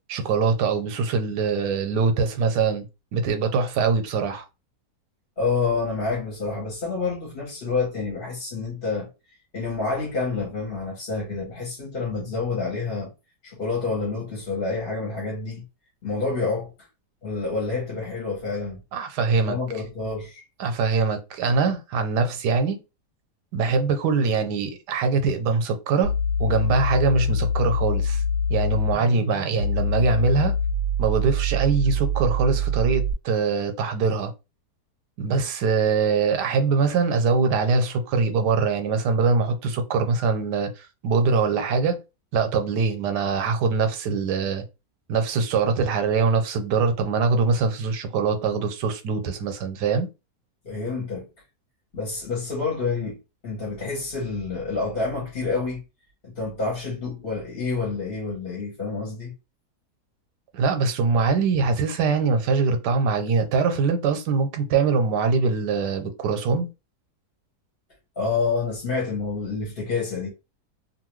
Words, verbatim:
شوكولاتة او بصوص ال- اللوتس مثلا، بتبقى تحفة قوي بصراحة. اه انا معاك بصراحة، بس انا برضو في نفس الوقت يعني بحس ان انت يعني ام علي كاملة فاهم مع نفسها كده، بحس ان انت لما تزود عليها شوكولاتة ولا لوتس ولا اي حاجة من الحاجات دي الموضوع بيعك، ولا ولا هي بتبقى حلوة فعلا؟ انا ما هفهمك جربتهاش. هفهمك انا عن نفسي يعني. بحب كل يعني حاجة تبقى مسكرة وجنبها حاجة مش مسكرة خالص. يعني ام علي بقى، يعني لما اجي اعملها ما بضيفش اي سكر خالص في طريقة آه، تحضيرها. بس آه، احب مثلا ازود عليها السكر يبقى بره، يعني مثلا بدل ما احط سكر مثلا آه، بودرة ولا حاجة. لا طب ليه، ما انا هاخد نفس ال نفس السعرات الحرارية ونفس الضرر، طب ما انا اخده مثلا في صوص شوكولاتة، اخده في صوص لوتس مثلا، فاهم؟ فهمتك. بس بس برضو يعني انت بتحس ال- الأطعمة كتير قوي، انت ما بتعرفش تدوق ولا ايه ولا ايه ولا ايه، فاهم قصدي؟ لا بس ام علي حاسسها يعني ما فيهاش غير طعم عجينة. تعرف اللي انت اصلا ممكن تعمل ام علي بال بالكرواسون. اه انا سمعت الموضوع الافتكاسة دي.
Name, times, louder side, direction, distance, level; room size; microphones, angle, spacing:
voice 1, 0.1-2.9 3.1-4.4 18.9-19.6 20.6-22.8 23.5-26.1 26.4-28.2 28.5-30.5 31.0-34.3 35.2-42.0 42.3-44.6 45.1-50.1 60.5-66.7, right 4 dB, 85° right, 1.3 m, -23 dB
voice 2, 5.4-9.1 9.5-13.1 13.4-15.6 16.0-16.7 17.2-18.8 19.4-20.4 50.6-51.3 51.9-53.2 53.4-55.8 56.2-59.3 68.2-70.3, left 4 dB, 35° left, 1.3 m, -28 dB
sound 1, 26.0-33.1, left 1 dB, 85° left, 1.4 m, -24 dB
2.8 x 2.5 x 3.1 m
omnidirectional pair, 1.8 m